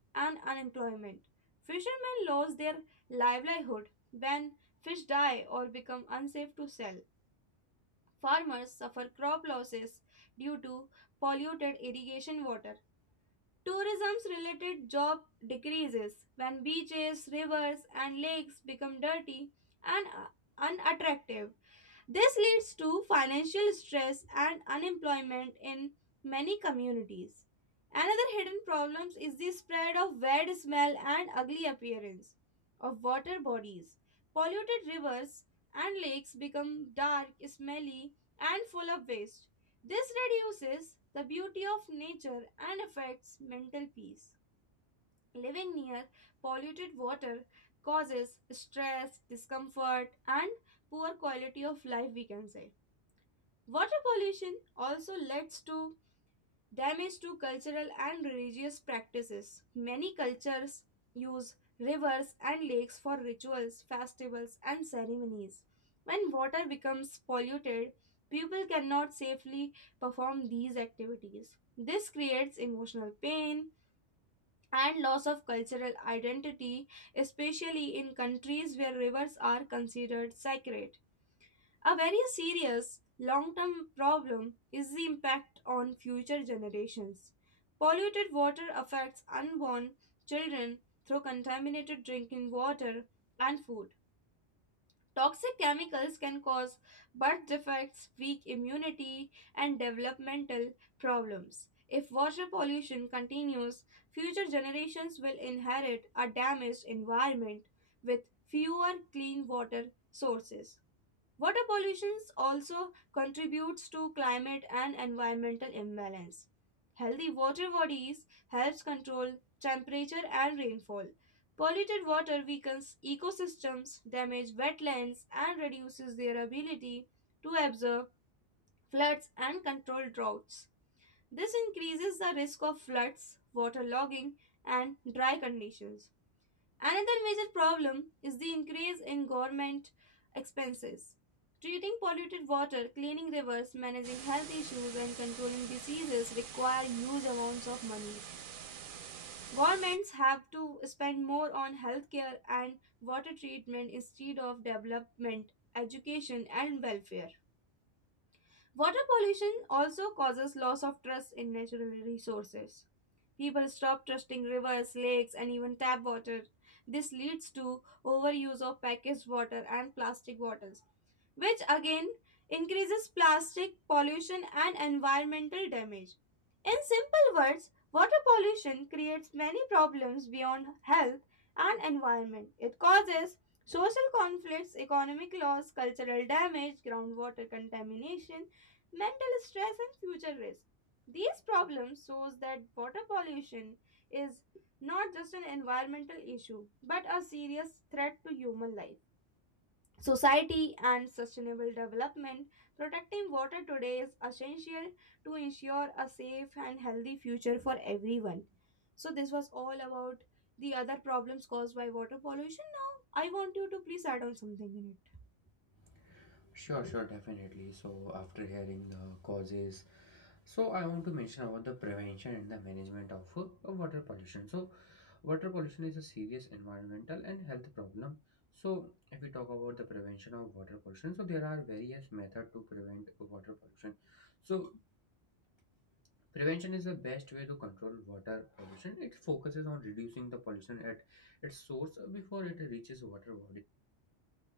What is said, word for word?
and unemployment. Fishermen lose their livelihood when fish die or become unsafe to sell. Farmers suffer crop losses due to polluted irrigation water. Tourism's related job decreases when beaches, rivers, and lakes become dirty and uh, unattractive. This leads to financial stress and unemployment in many communities. Another hidden problem is the spread of bad smell and ugly appearance of water bodies. Polluted rivers and lakes become dark, smelly, and full of waste. This reduces the beauty of nature and affects mental peace. Living near polluted water causes stress, discomfort, and poor quality of life, we can say. Water pollution also leads to damage to cultural and religious practices. Many cultures use rivers and lakes for rituals, festivals, and ceremonies. When water becomes polluted, people cannot safely perform these activities. This creates emotional pain and loss of cultural identity, especially in countries where rivers are considered sacred. A very serious long term problem is the impact on future generations. Polluted water affects unborn children through contaminated drinking water and food. Toxic chemicals can cause birth defects, weak immunity, and developmental problems. If water pollution continues, future generations will inherit a damaged environment with fewer clean water sources. Water pollution also contributes to climate and environmental imbalance. Healthy water bodies helps control temperature and rainfall. Polluted water weakens ecosystems, damage wetlands and reduces their ability to absorb floods and control droughts. This increases the risk of floods, waterlogging and dry conditions. Another major problem is the increase in government expenses. Treating polluted water, cleaning rivers, managing health issues, and controlling diseases require huge amounts of money. Governments have to spend more on healthcare and water treatment instead of development, education, and welfare. Water pollution also causes loss of trust in natural resources. People stop trusting rivers, lakes, and even tap water. This leads to overuse of packaged water and plastic bottles, which again increases plastic pollution and environmental damage. In simple words, water pollution creates many problems beyond health and environment. It causes social conflicts, economic loss, cultural damage, groundwater contamination, mental stress, and future risk. These problems shows that water pollution is not just an environmental issue but a serious threat to human life, society, and sustainable development. Protecting water today is essential to ensure a safe and healthy future for everyone. So, this was all about the other problems caused by water pollution. Now, I want you to please add on something in it. Sure, sure, definitely. So, after hearing the causes, so I want to mention about the prevention and the management of uh, water pollution. So, water pollution is a serious environmental and health problem. So, if we talk about the prevention of water pollution, so there are various methods to prevent water pollution. So, prevention is the best way to control water pollution. It focuses on reducing the pollution at its source before it reaches water body.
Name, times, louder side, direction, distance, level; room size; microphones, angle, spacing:
voice 1, 0.1-1.2 1.7-2.8 3.1-3.8 4.1-4.5 4.8-7.0 8.2-9.9 10.2-12.8 13.7-16.1 16.4-19.5 19.8-20.3 20.6-25.9 26.2-27.3 27.9-32.2 32.8-33.8 34.3-35.3 35.7-38.1 38.4-39.4 39.8-40.8 41.1-43.1 43.4-44.1 45.3-47.4 47.8-50.6 50.9-52.7 53.7-55.9 56.7-60.8 61.1-61.5 61.8-65.5 66.1-67.9 68.3-71.4 71.8-73.6 74.7-80.9 81.8-82.9 83.2-87.1 87.8-89.9 90.3-90.8 91.1-93.0 93.4-93.9 95.2-100.7 101.0-101.5 101.9-103.8 104.1-107.6 108.0-108.2 108.5-110.7 111.4-116.3 117.0-121.1 121.6-127.0 127.4-128.1 128.9-130.6 131.3-133.1 133.5-134.3 134.6-136.0 136.8-139.8 140.3-141.0 141.6-148.2 149.5-152.8 153.0-155.4 155.7-157.3 158.7-162.8 163.4-170.7 171.4-172.1 172.5-176.1 176.6-177.7 177.9-181.2 181.6-183.3 183.7-190.5 191.1-193.7 194.1-194.4 194.8-197.7 197.9-198.9 200.0-202.4 202.8-204.9 205.2-208.4 209.0-210.2 210.6-214.9, equal, 10° right, 0.5 m, -35 dB
sound 1, 144.0-150.0, right 8 dB, 60° right, 0.6 m, -47 dB
voice 2, 215.9-228.2 228.5-234.8 236.3-243.6, left 3 dB, 40° left, 0.4 m, -41 dB
2.2 x 2.2 x 3.3 m
omnidirectional pair, 1.2 m